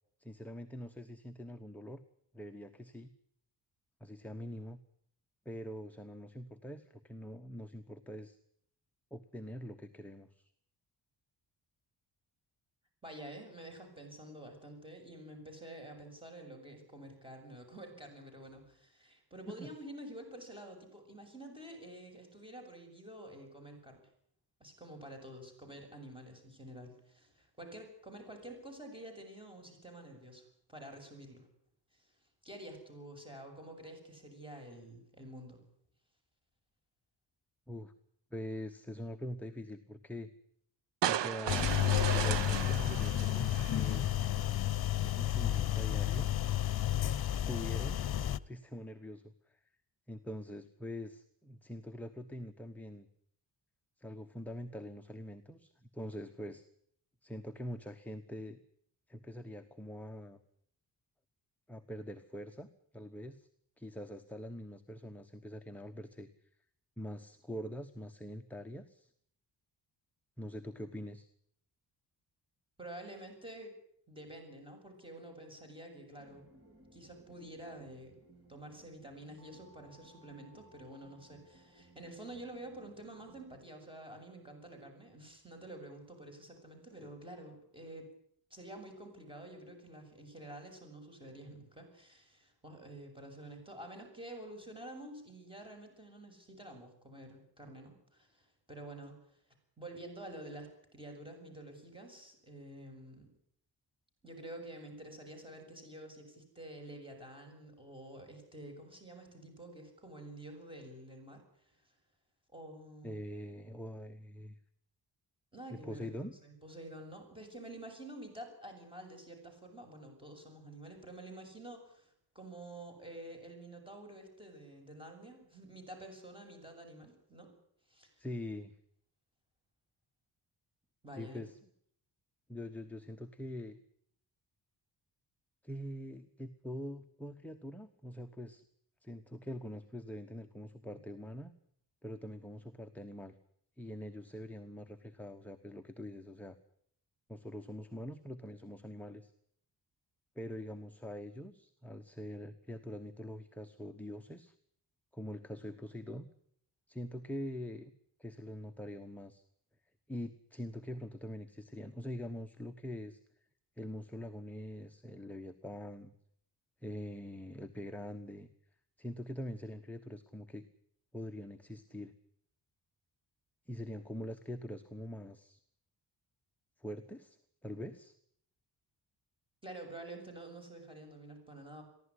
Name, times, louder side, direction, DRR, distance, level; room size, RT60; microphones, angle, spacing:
voice 1, 0.2-2.0 2.3-3.1 4.0-4.8 5.4-8.4 9.1-10.5 19.5-19.7 37.7-37.9 38.3-40.3 41.1-44.1 45.0-46.3 47.4-48.0 48.4-49.6 50.1-53.1 54.0-56.6 57.2-58.6 59.1-60.4 61.7-62.7 62.9-63.5 63.8-66.3 67.0-69.1 70.4-71.3 86.9-87.1 113.0-114.6 115.7-116.3 128.2-128.8 131.1-131.6 132.5-133.8 135.6-138.6 139.0-141.5 142.0-143.3 143.8-146.6 147.3-149.3 150.3-154.5 155.1-156.3 156.9-157.9 158.2-159.4 160.1-163.2 163.8-166.1 166.8-168.5 169.0-170.6 171.1-172.1 173.7-175.6 176.8-178.1, equal, 5° left, 6 dB, 1.0 m, -44 dB
voice 2, 13.0-24.0 24.6-31.5 31.9-35.6 72.8-73.8 74.1-76.5 76.9-78.2 78.5-88.1 88.5-99.4 99.8-103.3 104.2-111.9 112.5-113.2 115.5-127.5 127.9-128.3 131.0-131.4 179.6-181.8, right 1 dB, 10° right, 3 dB, 7.2 m, -49 dB
sound 1, 41.0-44.3, right 10 dB, 75° right, 0.8 m, -35 dB
sound 2, 41.5-48.4, left 12 dB, 60° left, 0.9 m, -31 dB
sound 3, 76.2-83.6, right 1 dB, 30° right, 4.5 m, -62 dB
23.0 x 15.5 x 9.8 m, 0.69 s
wide cardioid pair, 155°, 43 cm